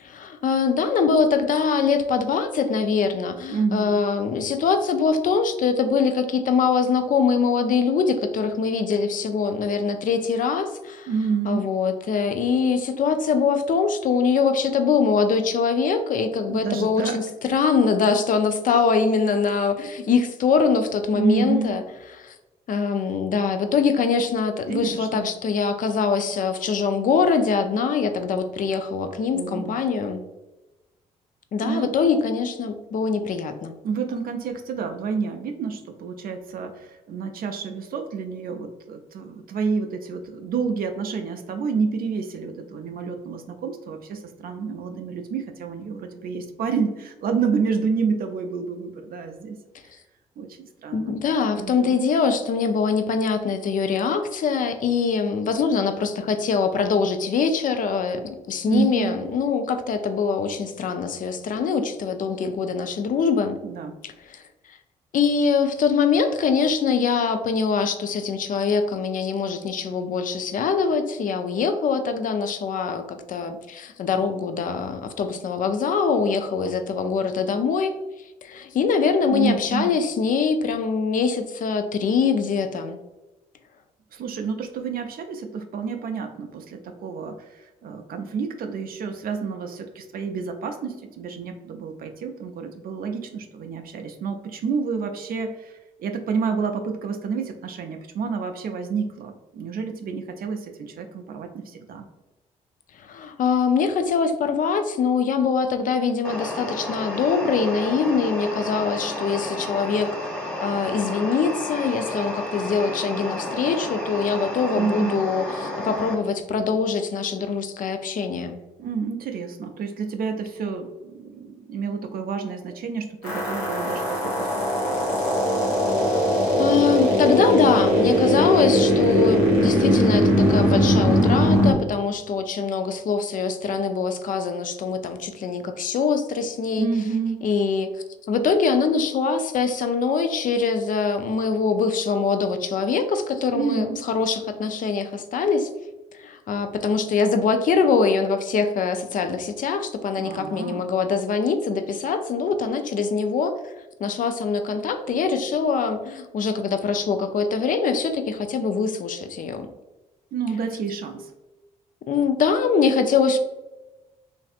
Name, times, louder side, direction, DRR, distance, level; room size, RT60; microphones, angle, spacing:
voice 1, 0.0-11.1 11.5-21.8 22.2-22.3 22.7-30.2 31.5-33.7 50.9-63.6 64.0-64.4 65.1-77.9 78.4-83.0 103.0-110.1 110.6-118.6 126.0-126.2 126.6-136.9 137.4-137.9 138.3-145.7 146.1-153.5 154.0-159.7 162.1-163.4, left 5 dB, 50° left, 7 dB, 0.5 m, -23 dB
voice 2, 3.5-4.0 11.1-11.6 16.5-17.2 21.1-21.8 24.7-25.3 29.3-29.8 31.6-31.9 33.8-49.6 49.9-50.0 50.4-51.1 51.5-52.0 58.6-59.2 63.6-64.0 79.3-80.0 84.1-102.0 114.7-115.2 118.8-125.0 136.8-137.4 143.5-144.0 150.2-150.8 160.3-161.3, right 5 dB, 55° right, 5 dB, 0.5 m, -29 dB
sound 1, 106.2-116.1, left 1 dB, 5° left, 1.0 m, -31 dB
sound 2, 123.2-131.7, equal, 85° left, 0.9 m, -20 dB
3.2 x 2.6 x 2.4 m, 1.1 s
hypercardioid pair, 50°, 18 cm